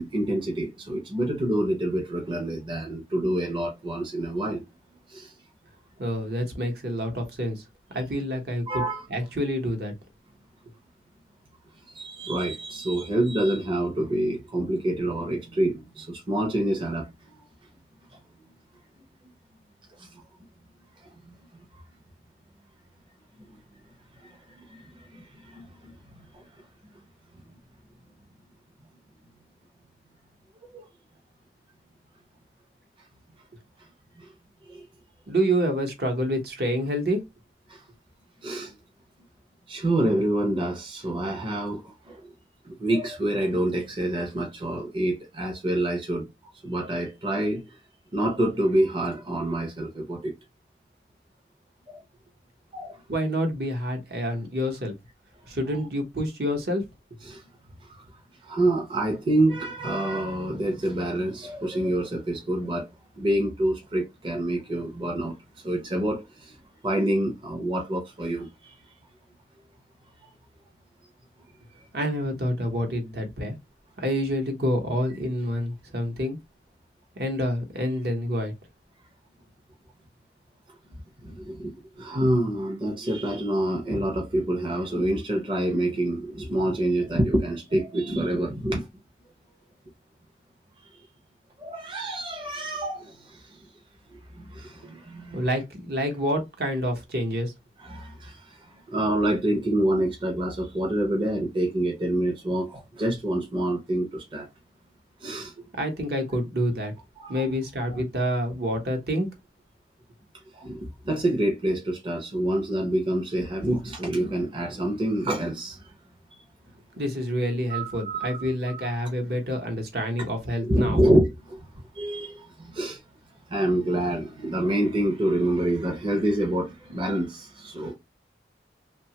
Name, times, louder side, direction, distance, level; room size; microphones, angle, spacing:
voice 1, 0.0-4.6 5.1-5.3 8.7-9.0 11.9-17.1 20.0-20.2 21.3-21.4 24.2-25.9 26.3-26.5 30.7-30.9 34.2-34.3 34.7-34.9 37.7-37.8 38.4-38.7 39.7-42.2 42.6-46.3 46.6-47.6 48.1-50.3 51.9-52.0 52.7-53.0 57.2-57.4 57.8-58.0 58.4-62.9 63.2-65.4 65.6-66.6 66.8-68.7 81.2-88.9 91.6-93.6 94.3-95.5 97.8-98.6 98.9-104.5 105.2-105.5 107.2-107.4 110.5-115.9 117.7-118.8 120.6-121.7 121.9-123.0 123.5-127.9, right 1 dB, 25° right, 0.5 m, -27 dB
voice 2, 6.0-7.6 7.9-8.8 9.1-9.9 35.3-37.2 53.1-54.9 55.5-56.8 71.9-73.6 74.0-76.4 77.2-78.5 94.8-94.9 95.3-97.5 105.6-106.9 107.3-109.3 117.0-121.0, equal, 60° right, 0.8 m, -27 dB
2.8 x 2.2 x 2.8 m
head